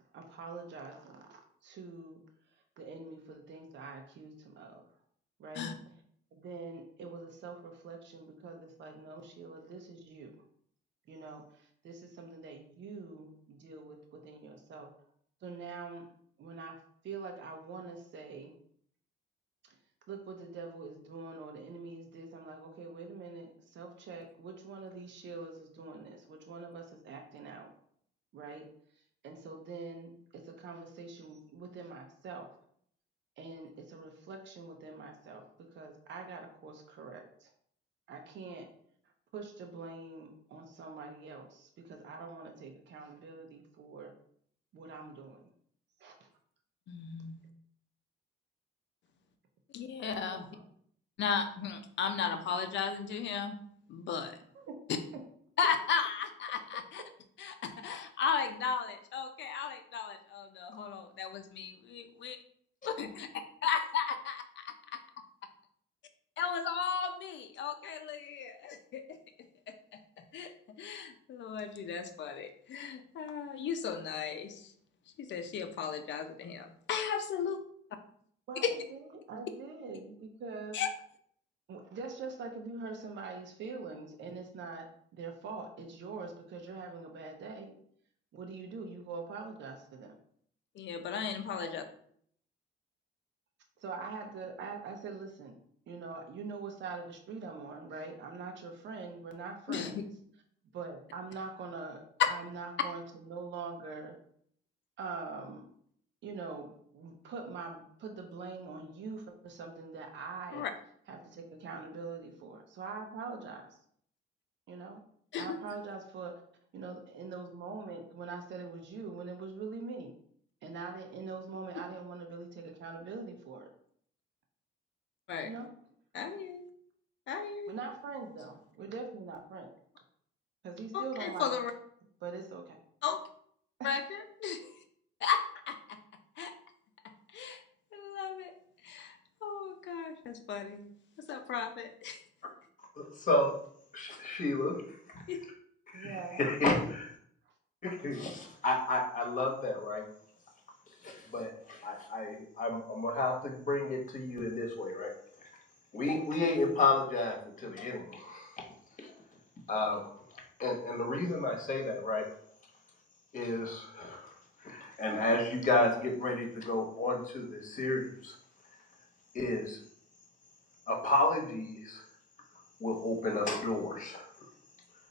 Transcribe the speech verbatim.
apologizing to the enemy for the things that I accused him of, right? Then it was a self-reflection because it's like, no, Sheila, this is you. You know, this is something that you deal with within yourself. So now when I feel like I want to say, look what the devil is doing or the enemy is this, I'm like, okay, wait a minute, self-check. Which one of these Sheilas is doing this? Which one of us is acting out, right? And so then it's a conversation within myself. And it's a reflection within myself because I got to course correct. I can't push the blame on somebody else because I don't want to take accountability for what I'm doing. Mm-hmm. Yeah. Now, I'm not apologizing to him, but I'll acknowledge. Okay, I'll acknowledge. Oh no, hold on, that was me. We, we It was all me. Okay, look here. Lord, you, that's funny. Uh, you so nice. She said she apologized to him. Absolutely. Well, I did. I did because that's just like if you hurt somebody's feelings and it's not their fault, it's yours because you're having a bad day. What do you do? You go apologize to them. Yeah, but I ain't apologize. So I had to. I, I said, listen. You know, you know what side of the street I'm on, right? I'm not your friend. We're not friends, but I'm not gonna. I'm not going to no longer, um, you know, put my put the blame on you for something that I right. have to take accountability for. So I apologize. You know, I apologize for, you know, in those moments when I said it was you, when it was really me, and I didn't. In those moments, I didn't want to really take accountability for it. Right. You know? I hear you. I hear you. We're not friends, though. We're definitely not friends. Because he still okay, don't like it. Re- but it's okay. Okay. Record. I love it. Oh, gosh. That's funny. What's up, Prophet? So, Sheila. Yeah. I, I, I love that, right? But I, I, I'm, I'm going to have to bring it to you in this way, right? We we ain't apologizing to the enemy. Um, and, and the reason I say that, right, is, and as you guys get ready to go on to this series, is apologies will open up doors.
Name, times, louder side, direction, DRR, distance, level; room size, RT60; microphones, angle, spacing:
voice 1, 0.1-2.2 2.5-4.8 5.4-5.7 6.4-10.3 11.1-14.9 15.4-16.1 16.4-18.5 19.6-19.8 20.1-27.7 28.3-28.7 29.2-32.6 33.4-35.5 35.7-37.5 38.1-38.7 39.3-44.1 44.7-45.5 46.0-46.3 50.3-50.6 54.5-54.8 55.1-55.2 78.5-80.8 81.7-87.7 88.3-90.1 91.6-91.8 93.8-95.6 95.9-100.1 100.7-104.2 105.0-105.7 106.2-110.6 111.1-113.8 114.7-115.0 115.4-116.4 116.7-120.1 120.6-123.7 125.4-125.7 127.7-129.7 130.6-131.5 132.2-132.8 133.8-134.0 145.9-146.5 147.4-147.5, right 4 dB, 65° right, 3 dB, 0.7 m, -44 dB
voice 2, 46.9-47.4 49.7-50.5 51.2-53.6 53.9-54.4 55.6-57.0 57.4-62.4 63.0-63.3 63.6-64.6 66.4-69.2 69.7-70.5 70.8-74.7 75.2-77.6 78.6-78.7 80.7-80.9 90.8-91.8 99.7-99.9 102.2-102.3 110.5-110.7 115.3-115.6 125.3-125.5 126.1-126.6 127.3-127.8 130.9-131.7 133.0-133.2 133.8-134.7 135.2-136.0 136.4-136.5 137.3-137.6 137.9-138.5 138.8-140.9 141.2-142.2 145.3-145.4, left 7 dB, 65° left, 7 dB, 0.6 m, -35 dB
voice 3, 143.0-143.5 143.9-144.8 145.1-145.2 145.9-147.1 147.8-150.0 151.0-155.1 155.9-158.6 159.0-159.1 159.7-160.1 160.6-162.2 163.3-164.3 164.6-168.3 169.3-169.8 170.9-172.0 172.8-174.3, left 2 dB, 40° left, 1 dB, 1.1 m, -32 dB
3.9 x 2.6 x 4.0 m, 0.63 s
cardioid pair, 90°, 20 cm